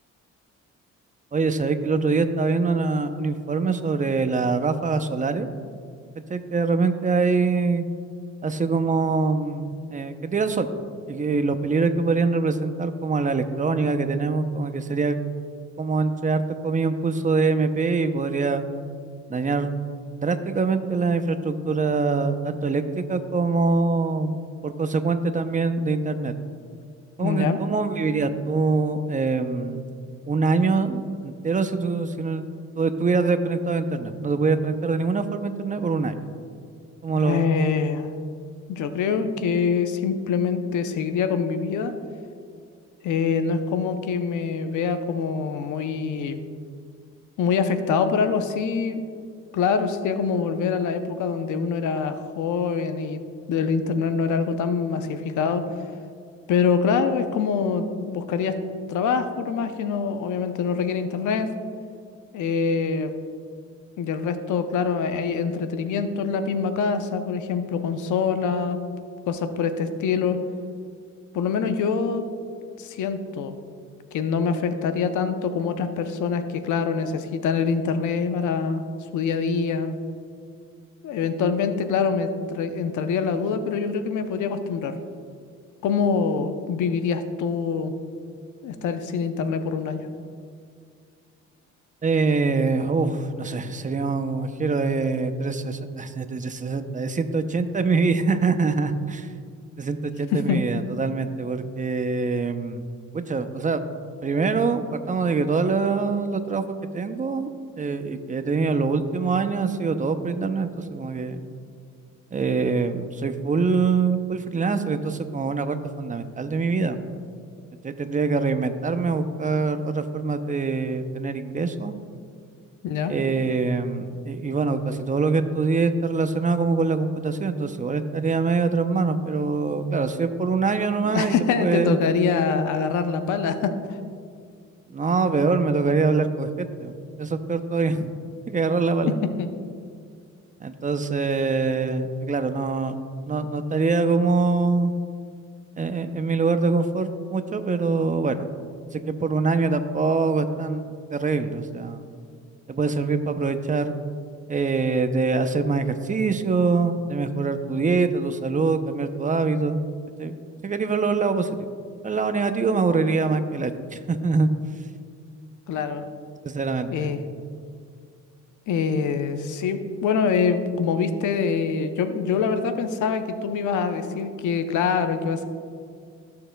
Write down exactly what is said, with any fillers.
Oye, ¿sabés que el otro día estaba viendo una- un informe sobre las ráfagas solares? ¿Cachai? Que de repente hay, así como, eh, que tira el sol y que los peligros que podrían representar como la electrónica que tenemos, como que sería como entre hartas comillas un pulso de E M P y podría dañar drásticamente la infraestructura tanto eléctrica como por consecuente también de internet. ¿Cómo, que- ¿Ya? cómo vivirías tú em, un año entero si tú, si no- tú estuvieras desconectado de internet? No te pudieras conectar de ninguna forma a internet por un año. ¿Cómo lo, Eh, yo creo que simplemente seguiría con mi vida. Eh, no es como que me vea como muy, muy afectado por algo así. Claro, sería como volver a la época donde uno era joven y del internet no era algo tan masificado. Pero claro, es como buscarías trabajo nomás que no, obviamente no requiere internet. Eh, Y el resto, claro, hay entretenimiento en la misma casa, por ejemplo, consola, cosas por este estilo. Por lo menos yo siento que no me afectaría tanto como otras personas que, claro, necesitan el internet para su día a día. Eventualmente, claro, me entra- entraría la duda, pero yo creo que me podría acostumbrar. ¿Cómo vivirías tú estar sin internet por un año? Eh, uf, no sé, sería un giro de trescientos sesenta, de trescientos sesenta, de ciento ochenta en mi vida. De ciento ochenta en mi vida, totalmente, porque, mm, pucha, o sea, primero partamos de que todos la- los trabajos que tengo eh, y que he tenido en los últimos años han sido todos por internet, entonces como que eh, soy full, full freelancer, entonces como una parte fundamental de mi vida. ¿Cachai? Tendría que reinventarme, buscar otras formas de tener ingresos. ¿Ya? Eh, y, y bueno, casi todo lo que estudié está relacionado como con la computación, entonces igual estaría medio a otras manos, pero claro, si es por un año nomás y Te después, tocaría agarrar la pala. no, peor, me tocaría hablar con gente, eso es peor todavía, que agarrar la bala. Entonces, claro, no, no, no estaría como eh, en mi lugar de confort mucho, pero bueno, sé que por un año tampoco es tan terrible, o sea, te puede servir para aprovechar eh, de hacer más ejercicio, de mejorar tu dieta, tu salud, cambiar tu hábito. ¿Cachai? Si queréis ver los lados positivos. El lado negativo me aburriría más que la chucha, Claro. sinceramente. Eh, eh, sí, bueno, eh, como viste, eh, yo, yo la verdad pensaba que tú me ibas a decir que, claro, que ibas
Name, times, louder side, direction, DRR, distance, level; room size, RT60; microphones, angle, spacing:
voice 1, 1.3-5.5 6.3-7.8 8.4-10.7 11.1-15.2 15.8-18.6 19.3-19.7 20.2-24.4 24.6-26.3 27.2-29.9 30.3-32.4 32.8-36.1 37.0-37.4 92.0-99.3 99.8-102.8 103.1-103.8 104.2-107.5 107.8-111.4 112.3-117.0 117.8-121.9 123.1-132.0 134.9-138.1 138.5-139.2 140.6-142.9 143.3-144.9 145.8-148.5 148.9-152.1 152.7-153.9 154.5-159.8 160.2-161.5 162.0-164.5 166.4-167.1, right 4 dB, 25° right, 9 dB, 0.6 m, -24 dB
voice 2, 27.2-27.6 37.1-38.1 38.7-42.0 43.0-46.4 47.4-49.0 49.5-53.2 53.5-55.6 56.5-58.6 58.9-61.5 62.3-63.1 64.0-68.8 69.3-70.4 71.3-72.2 72.8-73.5 74.1-78.8 79.1-80.0 81.0-84.9 85.8-87.9 88.6-90.0 100.3-100.6 122.8-123.1 131.0-134.0 139.1-139.5 165.7-166.1 166.9-167.2 168.7-175.5, left 5 dB, 75° left, 9 dB, 0.7 m, -24 dB
14.0 x 6.6 x 2.2 m, 2.3 s
cardioid pair, 90°, 30 cm